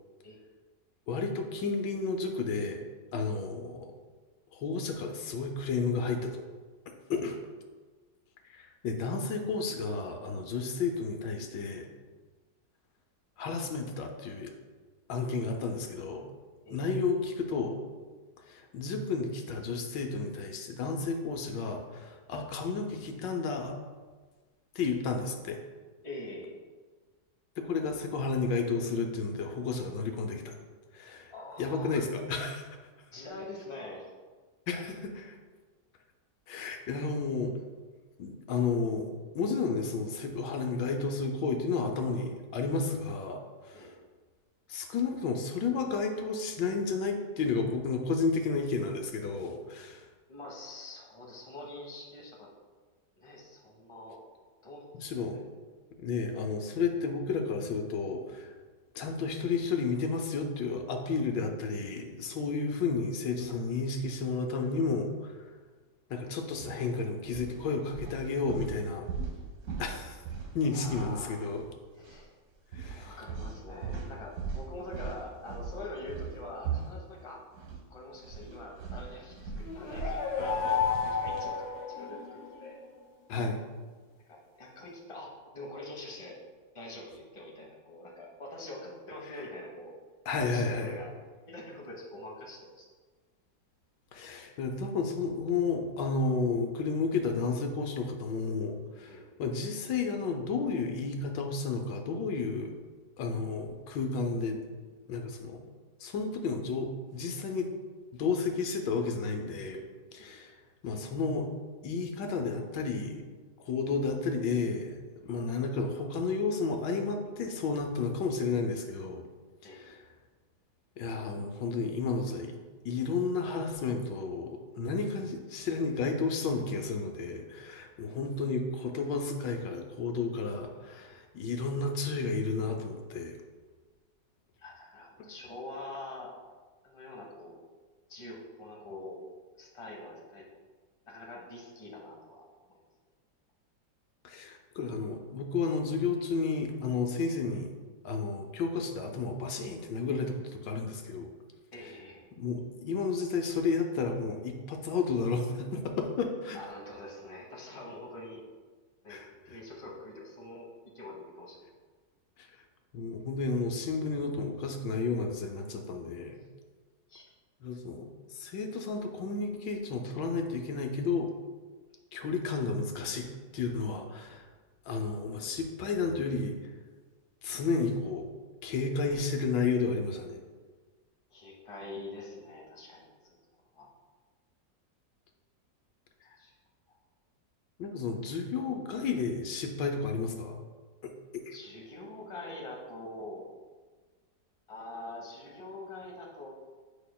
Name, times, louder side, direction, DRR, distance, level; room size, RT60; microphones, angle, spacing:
voice 1, 1.1-2.8 3.1-3.9 4.5-6.5 7.1-7.3 8.5-11.9 13.4-14.5 15.1-16.2 16.7-17.8 18.4-23.8 24.7-25.6 27.6-30.5 30.9-31.3 31.6-32.7 34.7-35.4 36.5-37.6 38.2-43.4 43.7-43.8 44.7-50.0 54.9-55.4 56.0-58.5 58.9-65.3 66.1-69.1 69.8-70.2 70.5-71.7 72.7-73.1 83.3-83.6 89.3-89.4 90.3-91.0 94.1-102.7 103.2-104.6 105.1-105.6 106.0-107.7 108.1-109.8 110.1-110.5 110.8-111.5 111.8-113.2 113.6-119.2 119.6-120.0 121.0-122.6 122.8-133.4 144.2-147.7 148.0-151.3 152.4-156.6 159.1-159.6 162.4-162.5 162.9-166.4 167.6-171.3 172.1-173.3 173.5-174.5 174.9-176.7 177.4-178.3 178.6-180.4 187.8-190.6 191.4-191.5, left 4 dB, 85° left, 4 dB, 1.4 m, -32 dB
voice 2, 26.0-26.5 31.3-32.0 33.1-34.1 43.7-43.9 50.3-52.5 53.2-54.2 54.6-55.4 70.7-71.5 72.0-72.3 72.9-77.4 77.9-82.8 84.3-86.4 86.7-90.0 90.4-91.1 91.5-92.9 99.0-99.2 110.2-110.4 110.9-111.0 119.6-119.9 134.6-136.3 136.8-137.5 138.1-139.2 139.6-140.5 141.0-142.4 142.7-142.8 151.7-152.3 156.5-158.4 159.0-161.7 167.1-167.2 181.3-183.4 183.7-183.9 186.2-186.5 186.9-187.0 191.5-193.4 194.7-196.5, left 2 dB, 20° left, -2 dB, 1.0 m, -45 dB
sound 1, 66.6-66.8 67.2-71.7 72.0-72.2 72.7-77.8 78.1-81.6, right 5 dB, 80° right, 1.6 m, -40 dB
sound 2, 79.6-82.5, left 6 dB, 65° left, 1.2 m, -31 dB
9.0 x 5.0 x 2.2 m, 1.4 s
omnidirectional pair, 1.9 m